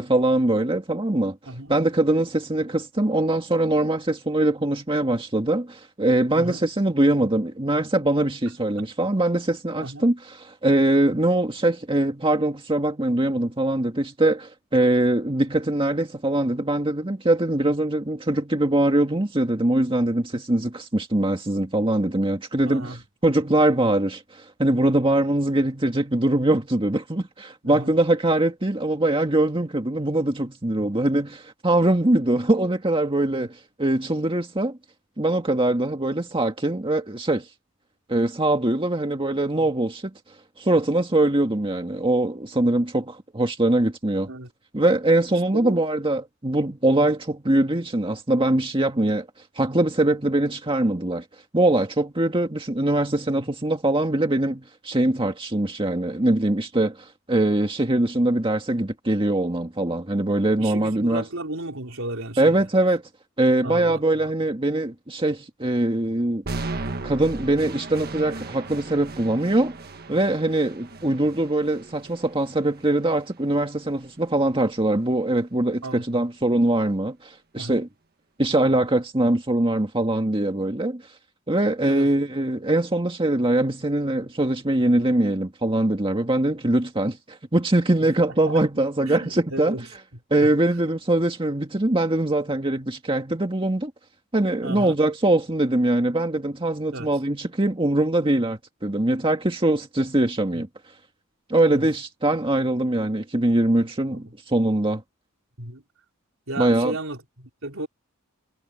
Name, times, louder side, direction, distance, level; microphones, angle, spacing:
voice 1, 0.0-34.8 35.2-37.5 38.1-40.1 40.6-44.3 44.7-49.3 49.6-51.2 51.5-61.2 62.4-63.0 63.4-66.4 67.0-69.8 70.1-77.9 78.4-81.0 81.5-89.8 90.3-93.9 94.3-100.7 101.5-105.0 106.6-106.9, right 1 dB, 25° right, 1.8 m, -22 dB
voice 2, 6.3-6.6 8.8-8.9 9.8-10.0 20.3-20.4 22.6-23.0 27.6-27.9 30.8-30.9 33.3-33.5 44.3-44.5 45.5-45.8 60.6-62.7 63.6-64.3 75.8-76.2 77.6-77.8 81.8-82.1 88.0-88.1 88.5-88.7 89.0-89.9 90.4-90.5 92.8-92.9 94.6-95.0 96.9-97.1 100.5-100.6 101.6-101.9 103.8-104.3 105.6-105.8 106.5-107.9, right 2 dB, 65° right, 4.6 m, -35 dB
Energy-Blast-And-Echo, 66.5-74.5, right 2 dB, 45° right, 1.5 m, -37 dB
head